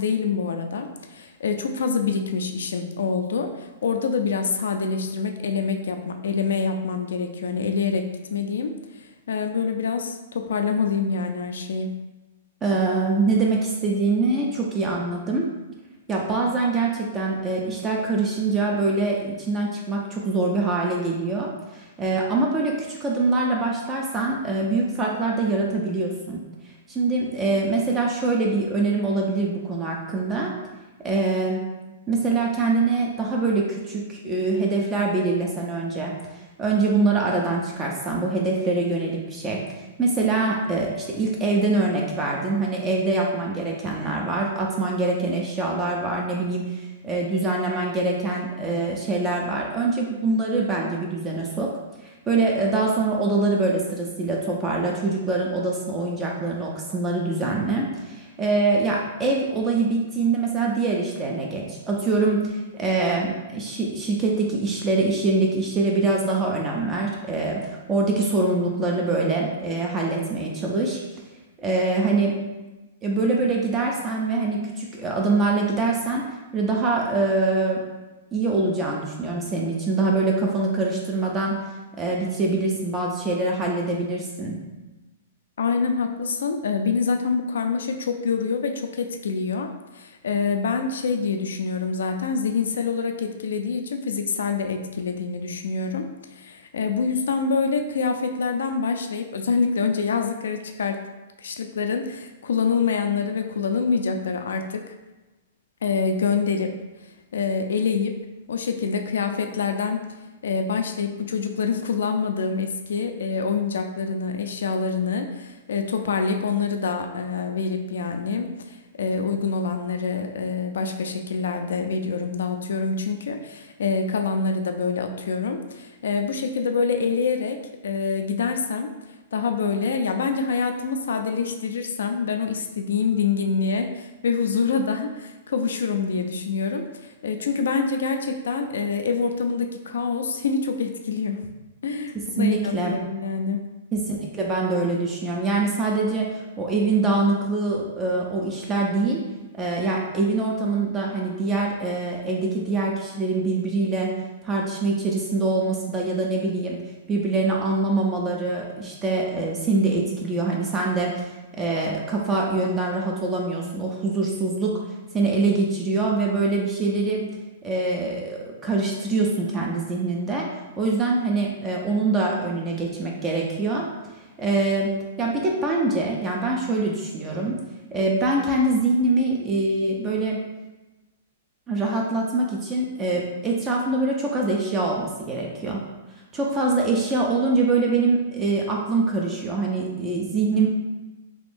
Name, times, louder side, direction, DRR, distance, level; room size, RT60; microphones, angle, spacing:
voice 1, 0.0-11.9 85.6-89.7 89.9-96.1 96.4-101.0 101.4-104.9 105.8-106.7 107.3-108.2 108.5-110.1 110.4-127.6 127.8-128.9 129.3-136.8 137.2-141.4 141.8-143.6, left 5 dB, 90° left, 5 dB, 0.4 m, -26 dB
voice 2, 12.6-15.5 16.1-26.4 26.9-30.5 31.0-31.6 32.1-51.7 52.3-71.0 71.6-72.3 73.0-76.2 76.5-77.8 78.3-81.6 82.0-84.6 142.4-143.0 143.9-149.2 149.5-154.1 154.4-156.8 157.1-161.3 161.6-164.8 165.1-167.3 167.6-170.4 170.8-173.9 174.4-174.9 175.2-177.6 177.9-180.4 181.7-185.8 186.3-190.7, right 3 dB, 15° right, -1 dB, 0.3 m, -24 dB
3.5 x 2.9 x 2.5 m, 1.1 s
hypercardioid pair, 175°, 0 cm